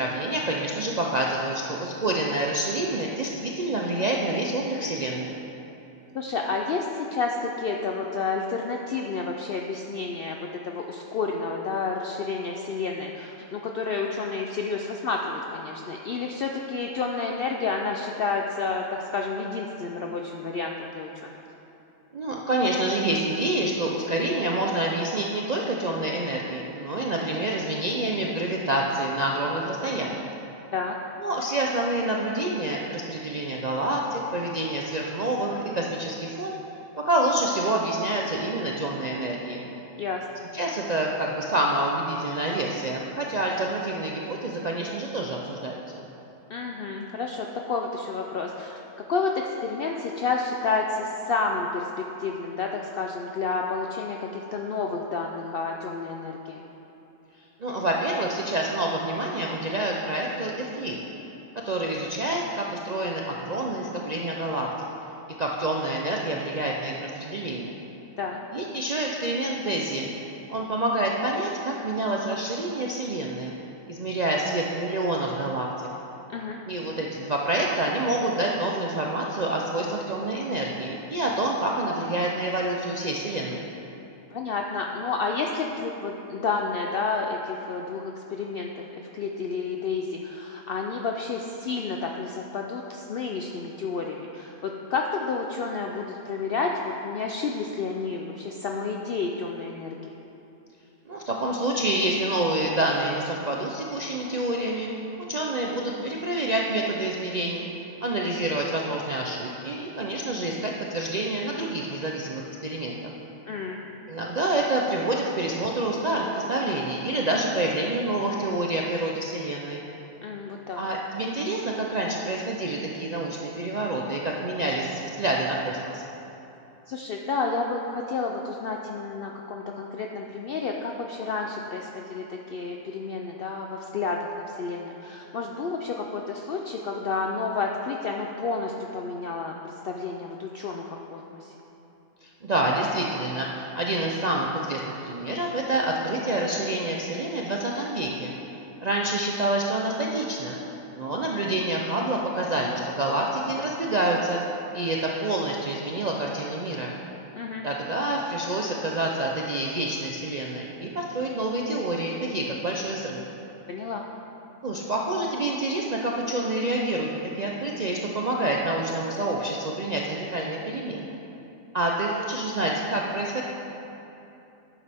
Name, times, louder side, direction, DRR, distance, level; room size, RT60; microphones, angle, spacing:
voice 1, 0.0-5.3 22.1-30.3 31.2-36.5 37.1-39.6 40.5-45.8 57.6-61.0 61.6-64.9 65.4-67.7 68.5-70.1 70.5-73.5 73.9-75.7 76.7-83.6 101.1-104.9 105.3-107.7 108.0-113.1 114.1-119.8 120.8-126.0 142.2-148.3 148.8-150.6 150.9-154.4 154.7-156.9 157.6-163.2 164.6-171.1 171.7-173.4, right 1 dB, 70° right, -2 dB, 0.4 m, -27 dB
voice 2, 6.1-21.4 30.7-31.0 40.0-40.3 46.5-48.8 49.1-56.6 68.2-68.4 76.3-76.6 84.3-100.2 113.5-113.8 120.2-120.8 126.9-141.5 157.3-157.7 163.7-164.1, left 4 dB, 80° left, 1 dB, 0.5 m, -30 dB
11.0 x 8.5 x 3.5 m, 2.9 s
omnidirectional pair, 1.6 m